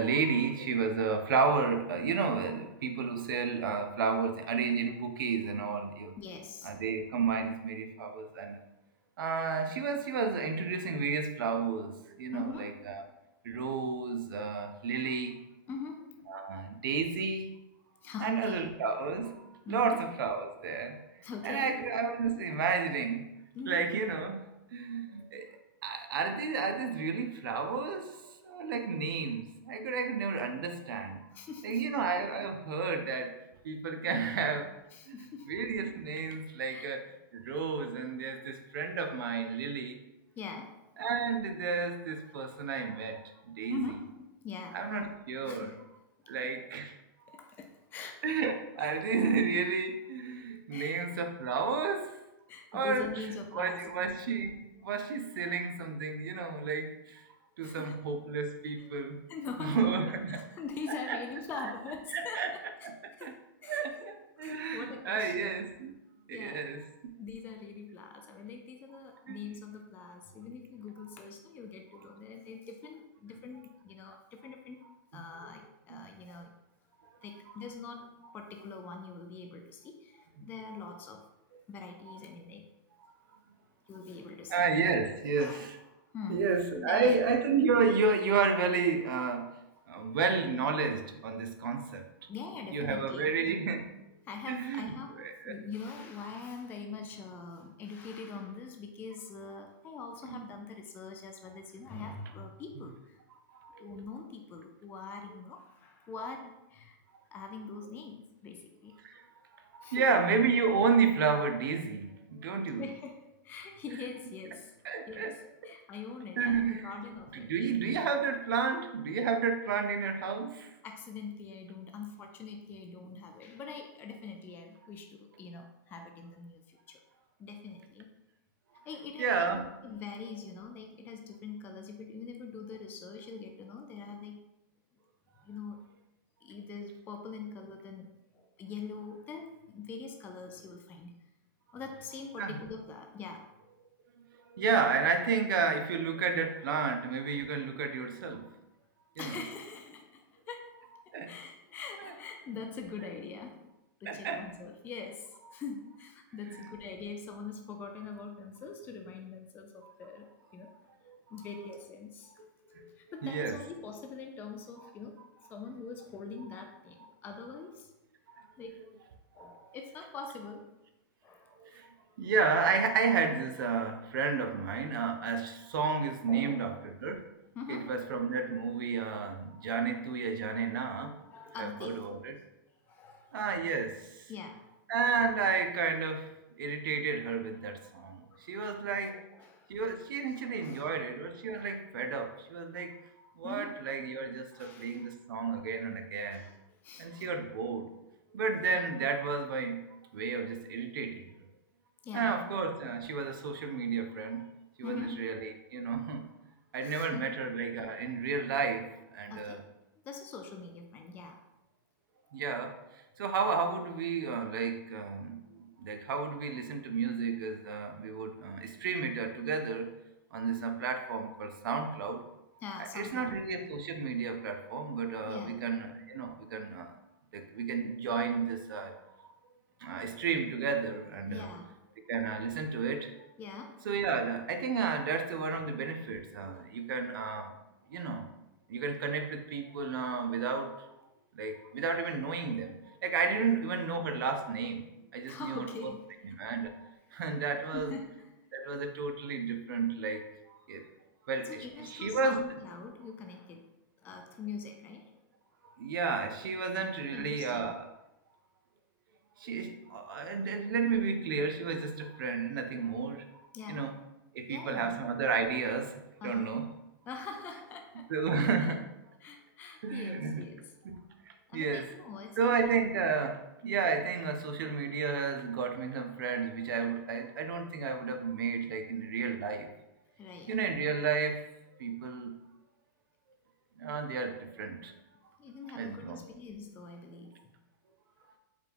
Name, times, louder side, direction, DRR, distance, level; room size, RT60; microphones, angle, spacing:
voice 1, 0.0-6.1 6.6-8.6 9.2-13.0 13.4-15.4 16.3-17.6 18.2-23.3 23.7-24.5 24.7-25.4 25.8-31.3 31.6-33.3 33.6-34.7 35.1-35.2 35.5-37.0 37.3-40.0 41.0-44.0 44.7-45.7 46.3-46.9 48.2-52.2 52.7-57.2 57.6-59.2 59.6-60.4 61.1-61.2 61.6-61.7 62.1-62.5 62.8-63.3 63.7-66.0 66.3-67.1 69.3-69.4 75.9-76.4 84.5-85.8 86.3-89.5 89.9-92.0 92.7-93.9 94.5-95.5 100.3-100.4 103.6-104.0 109.0-109.3 109.7-112.8 114.8-115.3 116.4-116.9 117.3-120.8 129.2-129.7 142.4-142.6 144.3-148.6 149.2-149.4 151.1-151.3 152.0-152.1 154.1-154.4 156.5-156.7 159.8-159.9 161.1-161.2 162.7-162.9 163.2-163.6 169.4-169.7 171.6-177.2 177.7-181.1 181.6-182.4 183.3-184.3 184.9-189.2 189.7-196.5 197.0-197.9 198.3-199.9 200.1-201.3 202.1-204.5 204.8-206.3 206.7-209.6 212.3-219.9 220.3-222.2 222.9-227.0 227.3-229.0 229.2-229.3 229.8-231.5 232.1-233.1 233.8-237.5 237.9-238.3 238.7-240.9 241.3-244.9 245.1-245.9 246.2-246.9 247.1-247.9 248.5-250.2 250.5-250.9 251.3-252.6 255.6-257.8 259.4-264.0 264.3-266.7 268.1-268.8 269.8-270.4 270.8-271.9 272.4-279.7 280.5-281.4 281.8-282.3 283.8-284.9 285.7-286.2, right 5 dB, 75° right, 6 dB, 0.6 m, -32 dB
voice 2, 6.2-6.7 12.3-13.2 15.7-16.4 18.0-18.6 19.7-20.0 21.2-21.8 23.5-23.9 31.3-32.0 34.9-35.5 36.7-36.9 40.4-40.9 43.7-45.1 45.4-45.8 46.4-46.5 47.3-48.2 48.8-49.0 50.7-51.0 52.5-53.8 57.6-58.0 59.3-62.6 63.2-63.8 64.4-65.5 66.3-66.7 67.2-74.8 75.1-76.5 77.2-81.3 81.7-82.7 83.9-84.6 85.4-85.7 86.0-86.5 86.8-87.2 92.3-93.3 94.2-95.2 95.4-103.2 103.8-107.0 107.3-108.9 109.8-110.2 112.8-114.8 115.1-117.5 120.8-127.0 127.4-128.1 128.9-134.4 135.4-135.8 136.4-141.1 141.7-143.6 149.2-150.8 151.0-153.7 154.0-160.7 161.3-162.3 163.0-165.2 165.5-167.9 168.6-168.9 169.3-170.7 171.2-171.5 176.3-176.7 177.6-178.0 180.9-181.0 181.3-182.1 182.9-183.4 184.3-184.7 188.3-188.5 188.8-189.8 190.3-190.9 193.4-193.9 194.5-195.1 196.3-196.5 196.8-197.3 198.7-198.8 202.0-202.5 204.8-205.2 206.8-207.4 209.3-209.7 210.1-211.4 222.6-223.4 225.3-225.6 231.3-231.8 233.4-233.9 235.5-235.6 245.3-246.4 247.7-248.5 251.4-253.7 254.0-255.2 257.0-257.8 263.5-264.0 264.5-265.0 266.2-266.5 267.1-268.1 268.7-268.8 269.2-270.7 271.5-272.7 280.2-280.6 285.4-287.5, left 5 dB, 15° left, 4 dB, 0.4 m, -44 dB
4.8 x 2.3 x 3.4 m, 0.91 s
hypercardioid pair, 145°, 11 cm